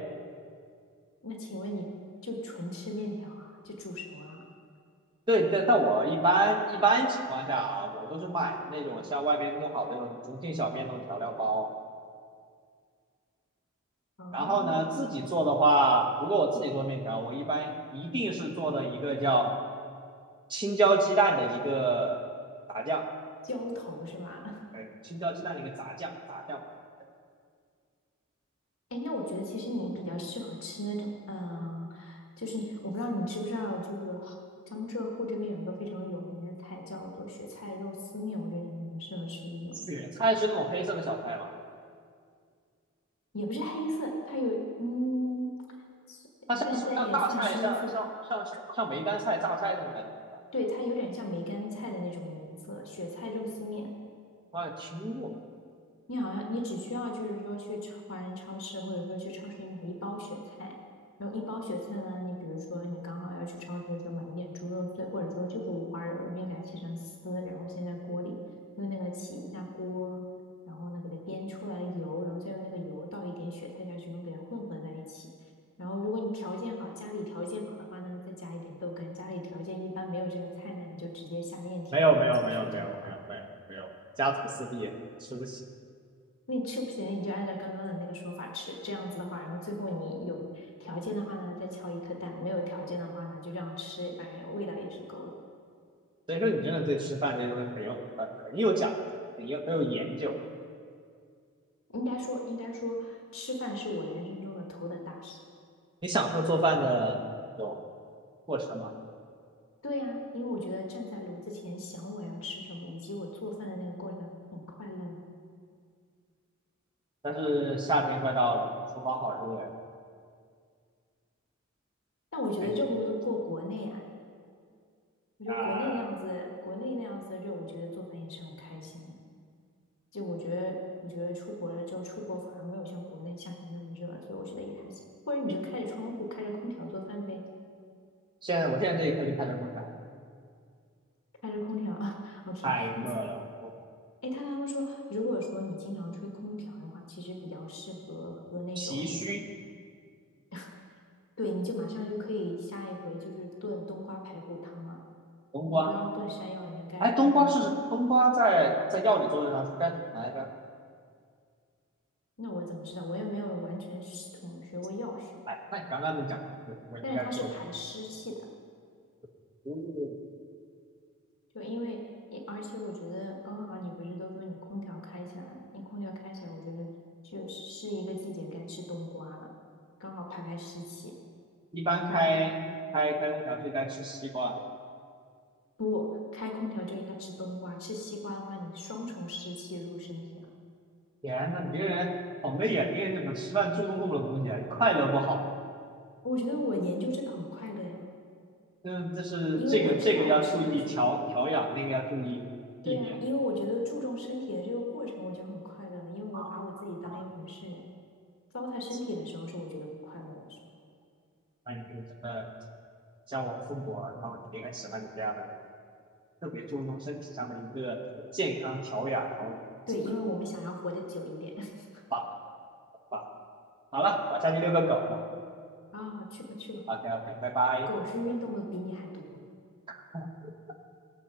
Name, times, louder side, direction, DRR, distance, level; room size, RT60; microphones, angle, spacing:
voice 1, 1.2-1.9 2.2-4.4 14.2-14.9 23.4-24.6 28.9-34.4 34.7-39.8 43.3-45.5 46.1-46.3 46.6-47.9 50.5-53.9 56.1-60.7 61.2-67.0 67.2-68.4 68.8-70.2 70.7-75.3 75.8-82.2 82.7-83.1 86.5-95.3 101.9-105.4 109.8-115.2 122.3-124.0 125.4-129.2 130.1-137.4 141.4-143.0 144.2-149.1 150.5-150.7 151.4-155.0 155.7-157.5 162.4-165.3 167.0-168.4 171.5-172.0 172.3-176.9 177.3-179.5 180.0-181.1 182.1-182.4 185.8-190.2 196.2-198.0 199.6-200.8 202.8-207.8 208.5-210.6 219.9-222.0 225.9-226.8 227.9-229.4, left 1 dB, 70° left, 1 dB, 1.5 m, -36 dB
voice 2, 5.3-11.7 14.3-19.6 20.5-22.2 22.7-23.1 24.7-26.7 39.9-41.5 46.5-46.6 47.0-50.4 54.5-55.3 81.9-83.9 84.2-84.9 85.3-85.6 96.3-98.9 99.4-100.4 106.0-107.2 107.6-107.8 108.5-108.9 117.2-119.7 125.5-126.1 138.4-139.9 142.6-143.7 148.8-149.5 155.5-155.9 157.0-160.5 165.5-166.4 166.7-167.5 169.6-170.1 181.7-182.5 182.9-184.6 191.2-192.1 192.4-195.5 198.8-202.5 202.8-203.0 206.3-206.6 207.1-207.2 211.7-212.5 213.3-215.5 216.4-219.6 222.1-222.3 223.1-223.3 223.9-225.2 226.9-227.9 229.9-230.3, right 1 dB, 20° right, 2 dB, 1.1 m, -29 dB
18.5 x 7.4 x 5.8 m, 2.1 s
head